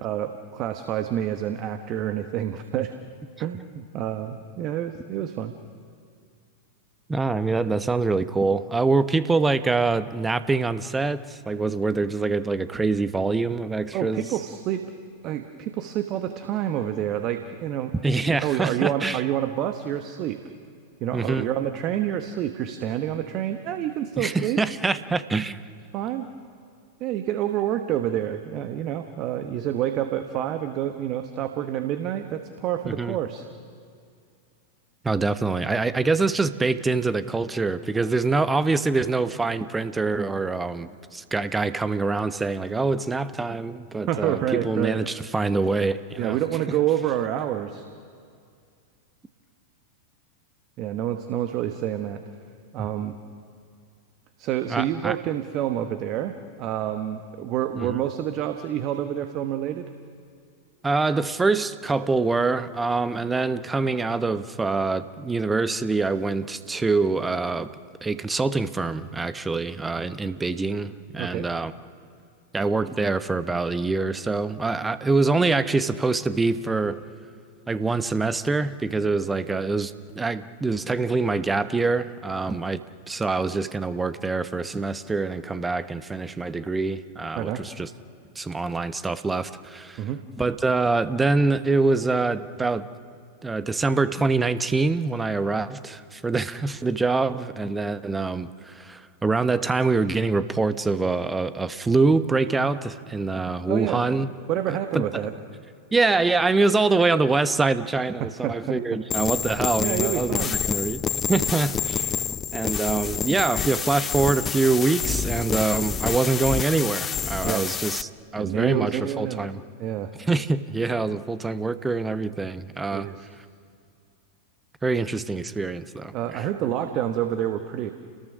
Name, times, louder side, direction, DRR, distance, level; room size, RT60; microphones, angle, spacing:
voice 1, 0.0-2.9 3.4-5.5 13.9-14.9 15.2-17.9 18.2-20.4 21.0-24.6 25.9-26.3 27.0-33.5 44.1-45.0 46.2-47.9 50.8-52.2 52.7-53.2 54.4-59.9 71.2-71.5 87.3-87.6 90.0-90.2 103.7-104.0 104.5-105.3 108.2-109.0 109.8-110.5 117.4-117.7 118.4-119.5 119.8-120.1 122.9-123.3 126.1-127.9, right 11 dB, 40° right, 8 dB, 1.2 m, -28 dB
voice 2, 7.1-14.2 18.0-19.2 21.1-21.5 24.2-25.6 32.8-33.2 35.0-46.4 46.7-46.8 54.7-55.2 57.8-58.0 60.8-67.7 68.0-71.7 72.5-77.0 77.7-82.8 83.1-87.9 88.3-90.0 90.4-92.9 93.4-104.3 104.7-105.3 105.9-110.4 110.7-111.0 111.3-112.1 112.5-119.6 120.2-123.1 124.8-126.4, right 3 dB, 10° right, 13 dB, 0.9 m, -25 dB
sound 1, 109.1-118.0, left 8 dB, 25° left, 0.6 m, -28 dB
30.0 x 19.5 x 6.3 m, 2.3 s
figure-of-eight pair, 95°, 0 cm